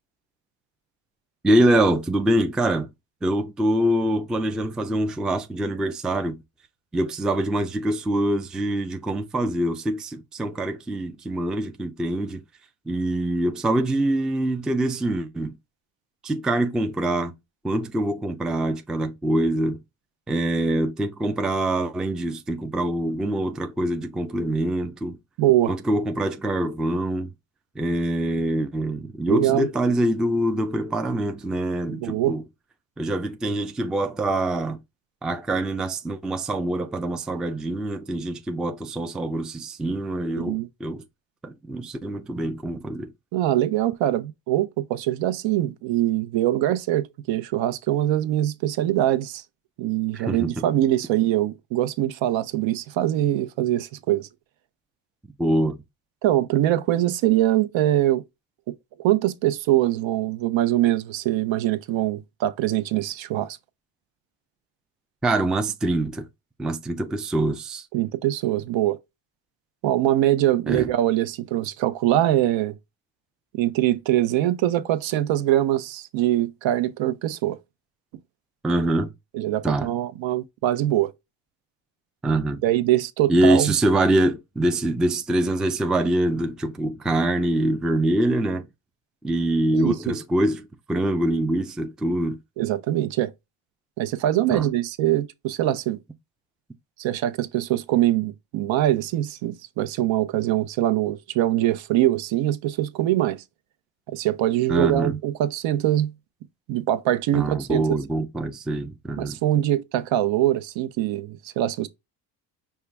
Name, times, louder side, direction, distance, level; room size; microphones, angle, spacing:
voice 1, 1.4-2.9 3.2-6.4 6.9-12.4 12.9-15.5 16.2-17.3 17.6-19.8 20.3-25.2 25.7-27.3 27.8-32.4 33.0-34.8 35.2-41.0 41.4-43.1 50.1-50.5 55.4-55.8 65.2-66.3 66.6-67.8 70.7-70.9 78.6-79.1 79.6-79.9 82.2-82.6 83.3-88.7 89.2-92.4 94.5-94.7 104.7-105.1 107.3-109.4, right 1 dB, ahead, 0.3 m, -24 dB
voice 2, 25.4-25.7 29.3-29.7 31.9-32.3 40.4-40.7 43.3-49.4 49.8-54.3 56.2-58.2 58.7-58.8 59.0-63.6 67.9-69.0 69.8-72.8 73.5-77.6 79.3-81.1 82.6-83.7 89.7-90.1 92.6-93.3 94.0-96.0 97.0-103.4 104.1-106.1 106.7-108.0 109.2-111.9, right 13 dB, 70° right, 0.8 m, -23 dB
5.5 x 2.3 x 3.3 m
cardioid pair, 120°, 47 cm